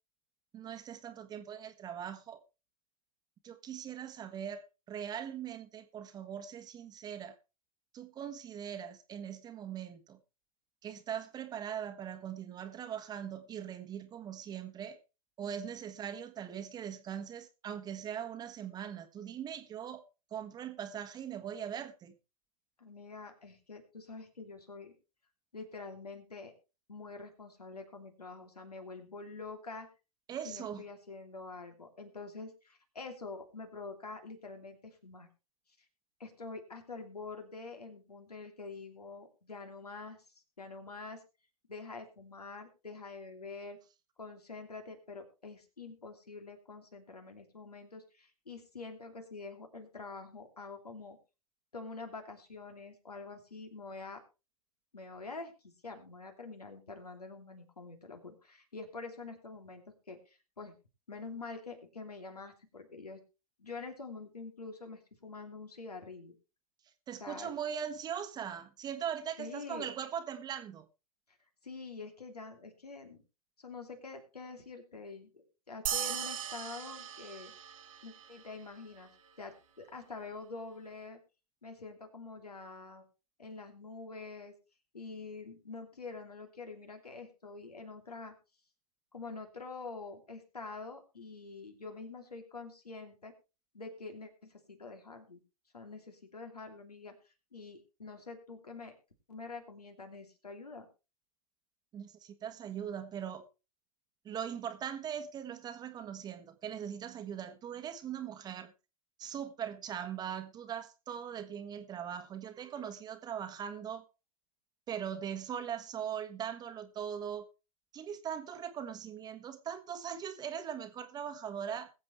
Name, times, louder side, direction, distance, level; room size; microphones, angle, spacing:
voice 1, 0.5-2.4 3.4-7.4 7.9-10.2 10.8-15.0 15.4-20.0 20.3-22.2 30.3-30.8 67.1-70.9 101.9-103.5 104.2-108.7 109.2-114.0 114.9-117.5 117.9-121.9, right 8 dB, 20° right, 1.2 m, -40 dB
voice 2, 22.8-24.9 25.5-26.5 26.9-29.9 30.4-35.3 36.2-40.2 40.6-41.2 41.7-43.8 44.2-51.2 51.7-54.2 54.9-60.7 61.1-63.2 63.6-66.3 67.2-67.5 69.4-69.9 71.6-73.2 73.6-75.3 75.7-77.5 78.0-79.1 79.4-81.2 81.6-83.1 83.4-84.5 84.9-88.3 89.1-93.3 93.7-95.4 95.7-98.9 99.3-100.9, left 4 dB, 85° left, 2.9 m, -46 dB
sound 1, 75.9-78.6, right 9 dB, 60° right, 1.7 m, -38 dB
21.0 x 7.7 x 3.2 m
figure-of-eight pair, 110°, 19 cm